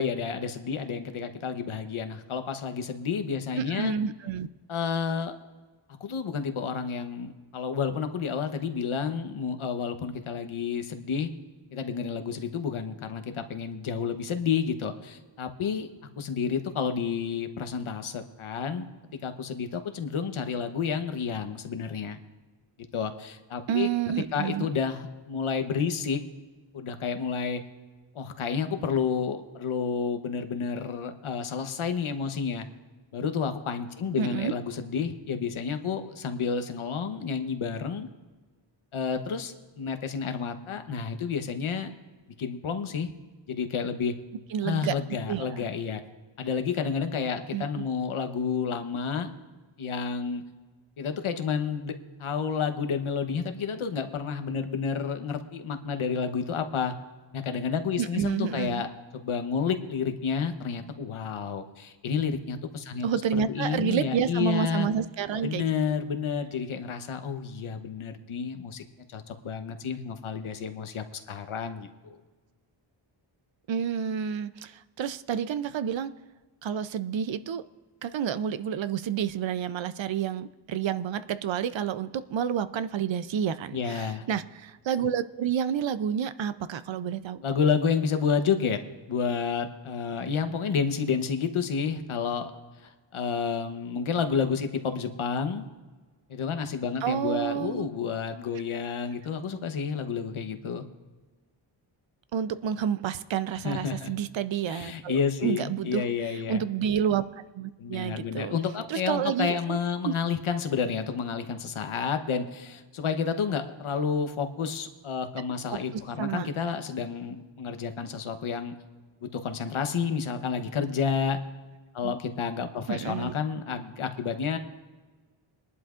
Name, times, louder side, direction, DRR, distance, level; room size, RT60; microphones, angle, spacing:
voice 1, 0.0-3.9 4.7-5.3 6.0-11.3 11.7-15.9 16.2-18.9 19.2-22.2 22.9-23.9 24.3-26.2 26.7-27.6 28.1-32.7 33.1-38.1 38.9-41.9 42.4-43.1 43.5-44.1 44.6-46.0 46.4-49.3 49.8-50.4 51.0-56.9 57.3-58.9 59.1-63.1 63.3-64.9 65.4-68.8 69.1-72.2 83.7-84.2 87.4-88.8 89.1-92.5 92.8-95.7 96.3-100.9 103.6-104.1 104.7-106.6 107.8-118.7 119.2-121.4 121.9-124.6, left 6 dB, 85° left, 7 dB, 1.1 m, -30 dB
voice 2, 3.5-4.5 23.7-24.7 34.2-34.5 44.5-45.0 45.3-45.6 47.5-47.7 58.0-58.8 63.0-65.6 73.7-76.1 76.6-77.6 78.0-87.4 97.0-97.9 102.3-106.0 106.5-107.2 107.5-108.6 108.9-109.8 110.0-110.1 115.7-115.8 116.2-116.5 122.0-122.1 122.9-123.3, right 8 dB, 65° right, 13 dB, 0.6 m, -29 dB
22.5 x 11.0 x 2.5 m, 1.3 s
wide cardioid pair, 115°, 48 cm